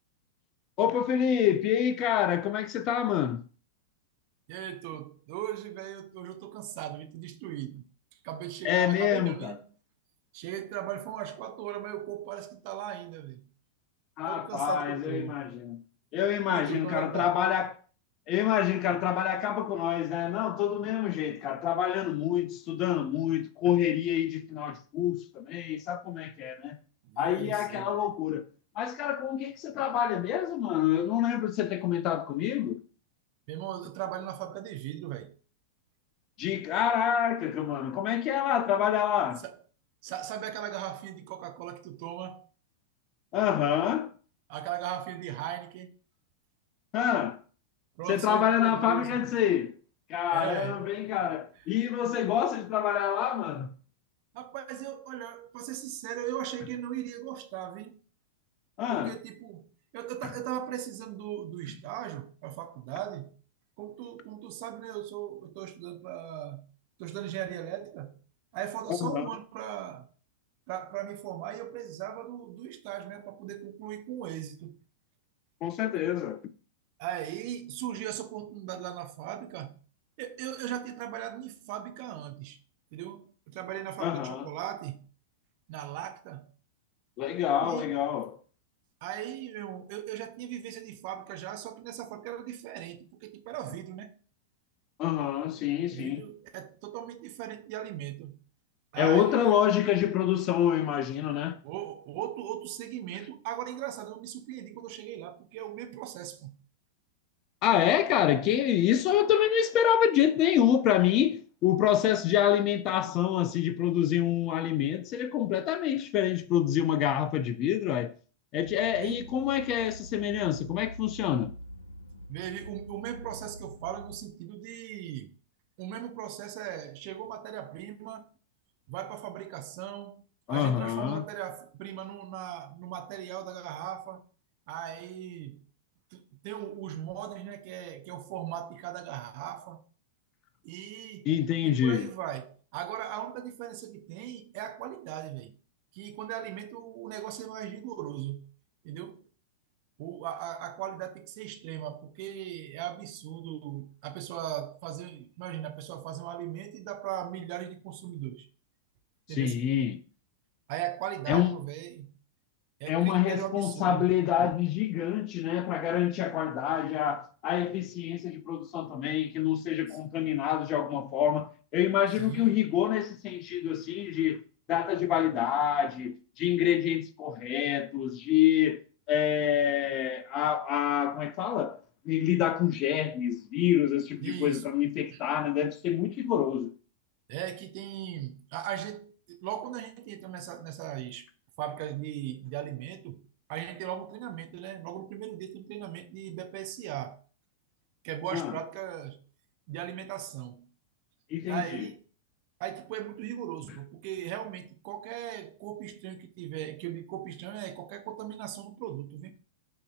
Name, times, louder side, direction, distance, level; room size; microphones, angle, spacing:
voice 1, 0.8-3.4 8.6-9.5 14.2-15.8 16.1-17.7 18.3-26.8 27.2-28.5 28.8-32.8 36.4-39.4 43.3-44.1 46.9-47.4 48.1-49.7 50.1-53.7 58.8-59.2 60.2-60.3 68.9-69.3 75.6-76.4 84.0-84.5 87.2-88.4 95.0-96.2 99.0-101.6 107.6-118.2 118.5-121.5 130.5-131.2 141.3-142.1 159.4-160.0 161.3-161.6 162.9-174.4 174.7-178.8 179.1-181.8 182.1-186.7 198.3-198.6 201.3-201.9, left 10 dB, 40° left, 0.3 m, -27 dB
voice 2, 4.5-7.9 8.2-9.6 10.3-13.5 14.3-15.5 16.5-17.4 27.0-28.1 33.5-35.3 39.4-39.6 40.0-42.5 44.5-46.0 48.0-49.2 50.3-50.9 54.3-58.0 58.9-63.4 63.8-66.7 67.0-68.2 68.5-70.1 70.7-74.8 77.0-79.8 80.2-82.6 82.9-85.1 85.7-86.5 87.6-88.0 89.0-94.1 95.9-98.4 98.9-99.6 101.6-106.6 119.0-119.3 122.3-125.3 125.8-128.3 128.9-130.2 130.5-134.2 134.7-135.7 136.1-139.8 140.6-141.3 141.6-145.5 145.9-148.5 148.8-149.3 150.0-158.5 159.3-159.7 160.7-162.1 162.8-164.2 172.2-172.6 184.2-184.7 185.1-185.2 187.3-191.3 191.6-197.2 198.0-199.3 199.7-200.7 201.5-202.0 202.6-209.4, right 12 dB, 50° right, 0.4 m, -38 dB
sound 1, 118.6-124.3, equal, 85° left, 0.6 m, -45 dB
5.4 x 2.6 x 2.3 m
figure-of-eight pair, 95°, 0 cm